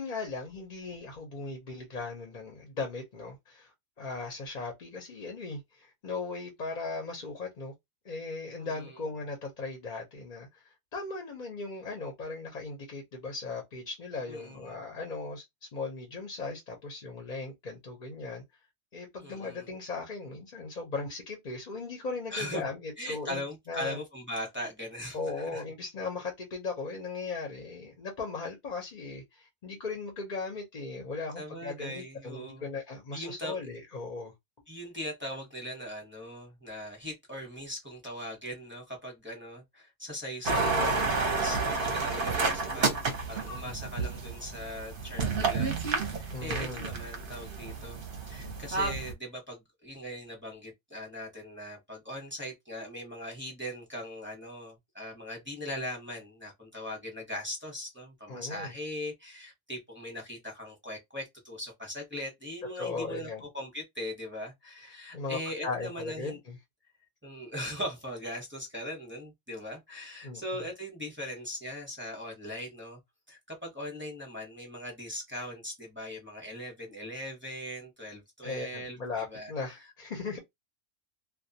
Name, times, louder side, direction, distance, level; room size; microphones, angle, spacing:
voice 1, 0.0-7.7 8.0-10.6 10.9-15.4 15.7-18.4 18.9-24.0 25.1-34.3 46.3-46.9 58.3-58.7 62.8-63.4 65.1-66.6 70.2-70.4 78.4-80.4, left 3 dB, 45° left, 0.6 m, -38 dB
voice 2, 8.6-9.0 14.3-14.8 19.2-19.7 22.3-22.6 23.0-25.6 31.4-32.7 33.1-33.6 34.7-42.9 43.3-48.0 48.3-66.4 67.2-73.0 73.3-79.0 79.3-79.5, equal, 10° right, 0.8 m, -40 dB
sound 1, 40.4-49.1, right 3 dB, 50° right, 0.8 m, -30 dB
2.3 x 2.2 x 2.7 m
omnidirectional pair, 1.3 m